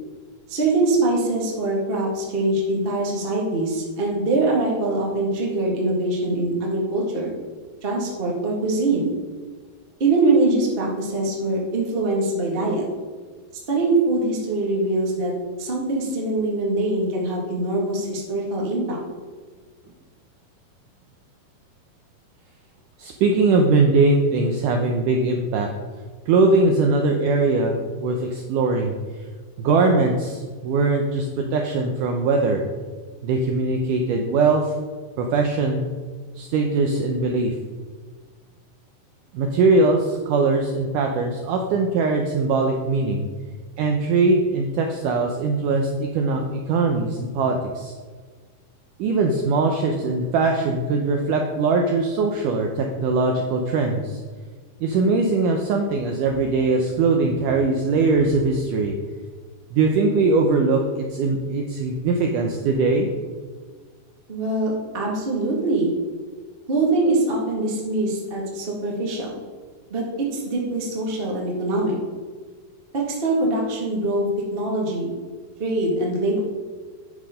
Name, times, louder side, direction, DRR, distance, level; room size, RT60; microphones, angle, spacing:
voice 1, 0.5-7.3 7.8-9.1 10.0-12.8 13.7-15.3 15.6-19.0 64.3-65.9 66.7-69.4 69.9-70.0 70.3-72.0 72.9-75.1 75.6-76.4, right 2 dB, 40° right, -2 dB, 0.8 m, -23 dB
voice 2, 23.0-25.7 26.3-28.9 29.6-32.6 33.2-34.7 35.2-35.8 36.4-37.6 39.3-43.3 43.8-47.9 49.0-54.2 54.8-59.0 59.7-63.1, right 3 dB, 85° right, 2 dB, 1.9 m, -21 dB
9.7 x 6.4 x 5.1 m, 1.5 s
omnidirectional pair, 4.5 m